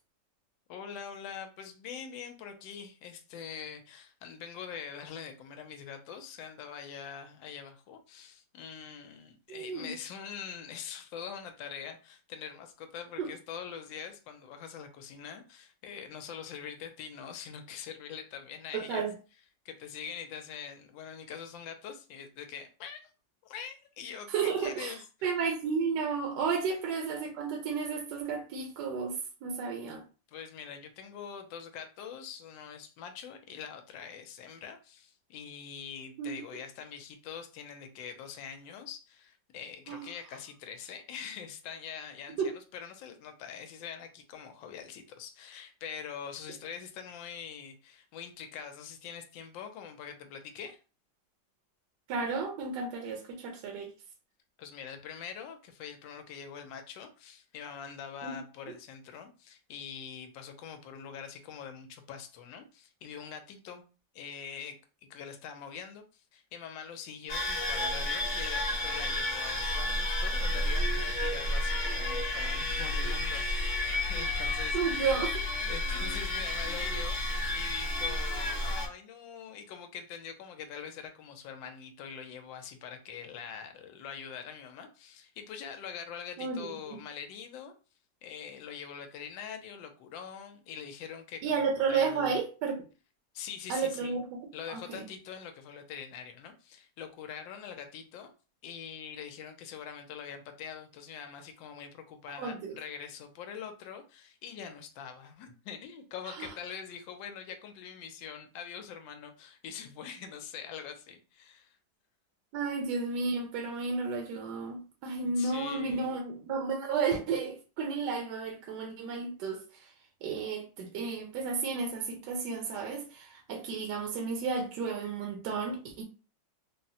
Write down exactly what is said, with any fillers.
Hola, hola, pues bien, bien por aquí. Este, an- vengo de darle de comer a mis gatos, se andaba allá, allá abajo. Mm, eh, me- Mm. es un, es toda una tarea tener mascota porque es todos los días cuando bajas a la cocina, eh, no solo servirte a ti, ¿no? Sino que servirle también a ellos, Total. que te siguen y te hacen, bueno, en mi caso son gatos, y es de que, y yo, ¿qué quieres? Me imagino. Oye, pero ¿desde hace cuánto tienes estos gaticos? No sabía. Pues mira, yo tengo dos gatos, uno es macho y la otra es hembra. Y te digo, ya Mm. están viejitos, tienen de que doce años, eh, creo que ya casi trece. Están ya, ya ancianos, pero no se les nota, ¿eh? Sí se ven aquí como jovialcitos. Pero sus historias están muy, muy intricadas. No sé si tienes tiempo como para que te platique. Claro, me encantaría escuchar sobre ellos. Pues mira, el primero, que fue el primero que llegó el macho, mi mamá andaba por el centro y pasó como por un lugar así como de mucho pasto, ¿no? Y vio un gatito eh, que le estaba maullando. Mi mamá lo siguió como para verlo y el gatito la llevó a otro arbusto donde había un niño tirado así como, como moribundo. Entonces, Yo. entonces mi mamá lo vio y dijo, ay no, y como que entendió como que tal vez era como su hermanito y lo llevó así para que la, lo ayudara a mi mamá. Y pues ya lo agarró al gatito Oye. malherido, eh, lo llevó al veterinario, lo curó y le dijeron que ¿Y al como otro lo dejó ahí? tal... Per- Sí, sí, ¿Al sí, otro lo sí. dejó? Lo dejó Ok. tantito en lo que fue el veterinario, ¿no? Lo curaron al gatito y le dijeron que seguramente lo habían pateado. Entonces mi mamá, así como muy Oh, preocupada, Dios. regresó por el otro y ya no estaba. Como que tal vez dijo, bueno, ya cumplí mi misión, adiós, hermano. Y se fue, no sé, algo así. Ay, Dios mío, pero a mí no lo ayudó. Ay, no, a mí Sí. no, no me duele con el alma ver como animalitos, eh, t- eh, pues así en esa situación, ¿sabes? Aquí, digamos, en mi ciudad llueve un montón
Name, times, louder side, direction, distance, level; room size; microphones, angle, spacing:
voice 1, 0.7-19.1 19.6-23.0 23.4-25.3 26.5-26.6 30.3-50.8 54.6-63.8 64.1-64.8 65.1-75.2 75.7-87.7 88.2-91.6 91.9-92.4 93.3-94.2 94.5-98.3 98.6-111.8 115.3-116.1, left 7 dB, 80° left, 1.3 m, -44 dB
voice 2, 9.5-9.9 13.2-13.3 18.7-19.1 24.3-24.9 25.2-30.0 36.2-36.4 39.9-40.0 42.4-42.5 52.1-53.9 58.2-58.4 58.7-58.8 74.7-75.4 86.4-87.0 91.4-92.8 93.7-94.3 94.7-95.0 102.3-102.8 106.4-106.5 112.5-119.9 120.2-126.0, right 5 dB, 70° right, 1.1 m, -32 dB
sound 1, 67.3-78.9, left 1 dB, 35° left, 0.8 m, -31 dB
3.8 x 2.0 x 2.7 m
omnidirectional pair, 2.1 m